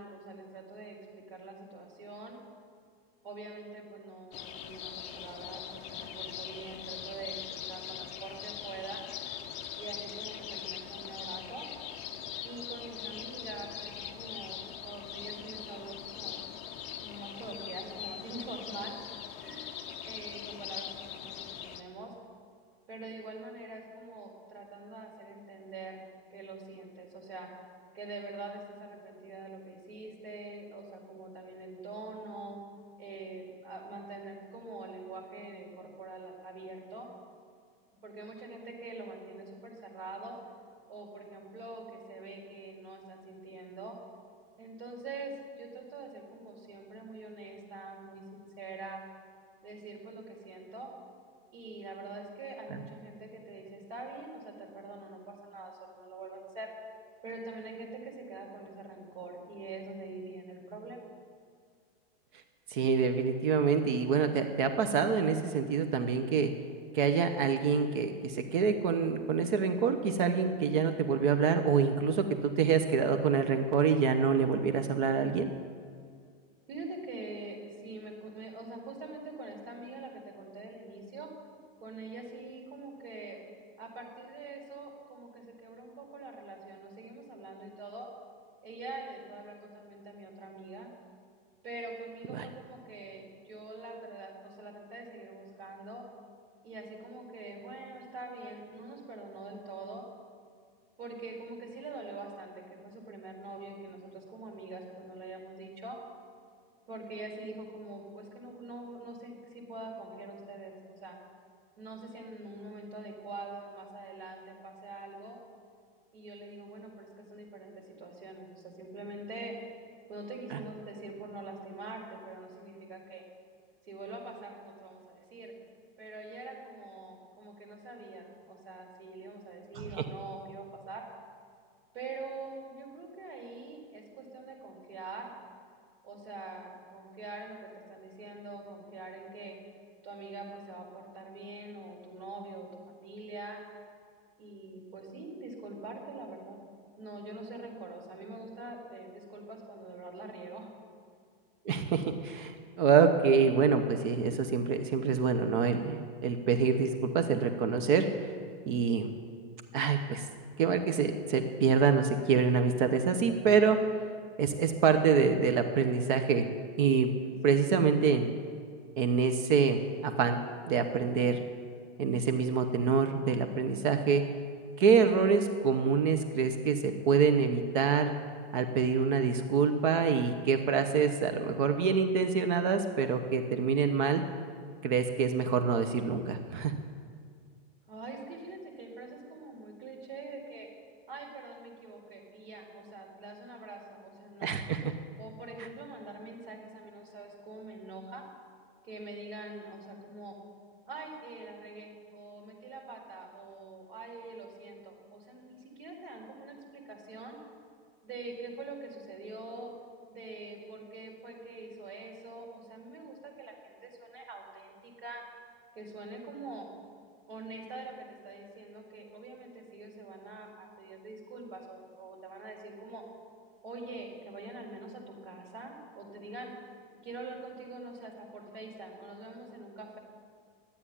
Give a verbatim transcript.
O sea, les trato de explicar la situación. Obviamente, pues no, no palabras, no se portó bien, trato de explicar lo mejor que pueda y así como que se me un abrazo. Y con mis amigas, como ellas me estaban como no todos los días, como informal, eh, con palabras que no tenemos, pero de igual manera es como tratando de hacer entender que lo sientes, o sea, que de verdad estás arrepentida de lo que hiciste, o sea, como también el tono, eh, mantener como el lenguaje corporal abierto, porque hay mucha gente que lo mantiene súper cerrado, o por ejemplo, que se ve que no está sintiendo. Entonces, yo trato de ser como siempre muy honesta, muy sincera, decir pues lo que siento, y la verdad es que hay mucha gente que te dice, está bien, o sea, te perdono, no pasa nada, solo no lo vuelvas a hacer, pero también hay gente que se queda con ese rencor, y es donde ahí viene el problema. Sí, definitivamente. Y bueno, ¿te, te ha pasado en ese sentido también que, que haya alguien que, que se quede con, con ese rencor? Quizá alguien que ya no te volvió a hablar o incluso que tú te hayas quedado con el rencor y ya no le volvieras a hablar a alguien. Fíjate que sí, me, me- o sea, justamente con esta amiga, la que te conté del inicio, con ella sí como que a partir de eso como que se quebró un poco la relación, nos seguimos hablando y todo. Ella dejó de hablar totalmente a mi otra amiga, pero conmigo fue Vale. como que yo la verdad, o sea, la traté de seguir buscando y así como que, bueno, está bien, no nos perdonó del todo, porque como que sí le dolió bastante, que fue su primer novio y que nosotros como amigas pues no le habíamos dicho, porque ella sí dijo como, pues que no, no, no sé si pueda confiar en ustedes, o sea, no sé si en un momento adecuado, más adelante pase algo, y yo le digo, bueno, pero es que son diferentes situaciones, o sea, simplemente, pues no te quisimos decir por no lastimarte, pero no significa que si vuelve a pasar, no te vamos a decir, pero ella era como, como que no sabía, o sea, si le íbamos a decir o no, qué iba a pasar, pero yo creo que ahí es cuestión de confiar, o sea, confiar en lo que te están diciendo, confiar en que tu amiga pues se va a portar bien, o tu novio, o tu familia, y pues sí, disculparte, la verdad. No, yo no soy rencorosa, a mí me gusta pedir disculpas cuando de verdad la riego. Ok, bueno, pues sí, eso siempre, siempre es bueno, ¿no? El, el pedir disculpas, el reconocer y, ay, pues, qué mal que se, se pierdan o se quiebren amistades así, pero es, es parte de- del aprendizaje y precisamente en, en ese afán de aprender, en ese mismo tenor del aprendizaje, ¿qué errores comunes crees que se pueden evitar al pedir una disculpa y qué frases a lo mejor bien intencionadas, pero que terminen mal, crees que es mejor no decir nunca? Ay, es que fíjate que hay frases como muy cliché de que, ay, perdón, me equivoqué, y ya, o sea, le das un abrazo, o sea, no. O por ejemplo, mandar mensajes, a mí no sabes cómo me enoja que me digan, o sea, como, ay, eh, la regué, o metí la pata, o ay, oye, lo siento. O sea, ni siquiera te dan como una explicación de qué fue lo que sucedió, de por qué fue que hizo eso. O sea, a mí me gusta que la gente suene auténtica, que suene como honesta de lo que te está diciendo, que obviamente si ellos se van a, a pedir disculpas o, o te van a decir como, oye, que vayan al menos a tu casa o te digan, quiero hablar contigo, no sé, hasta por FaceTime o nos vemos en un café.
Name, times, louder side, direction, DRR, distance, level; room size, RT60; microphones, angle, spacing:
voice 1, 0.0-2.4 3.2-9.0 9.8-11.7 12.4-16.4 17.0-19.0 19.4-22.1 22.9-27.5 27.9-32.6 33.0-37.1 38.0-40.4 40.9-44.0 44.6-49.0 49.6-50.9 51.5-56.7 57.2-61.1 76.7-81.3 81.8-83.4 83.8-88.1 88.6-90.9 91.6-96.0 96.6-100.0 101.0-106.0 106.9-111.2 111.8-115.4 116.1-119.6 120.1-123.2 123.9-125.5 126.0-131.1 131.9-135.4 136.0-139.6 140.0-143.6 144.4-146.6 147.0-150.7 167.2-167.4 187.9-190.7 191.1-194.5 195.2-198.2 198.8-200.3 200.9-207.4 208.0-209.7 210.1-215.2 215.7-216.7 217.3-223.0 223.6-226.5 226.9-230.0, right 3 dB, 70° right, 0 dB, 4.2 m, -45 dB
sound 1, 4.3-21.8, left 10 dB, 20° left, 0.5 m, -42 dB
voice 2, 62.7-66.5 66.9-75.5 92.3-92.5 120.5-120.6 129.8-129.9 151.6-158.1 158.7-159.1 159.7-160.2 160.6-163.8 164.4-166.5 166.8-167.1 167.4-168.3 169.0-170.4 170.7-171.4 172.0-174.2 174.8-178.1 178.5-184.2 184.8-186.7 194.4-194.8, right 6 dB, 55° right, 8 dB, 1.0 m, -26 dB
12.0 x 8.6 x 10.0 m, 2.2 s
supercardioid pair, 155°, 30 cm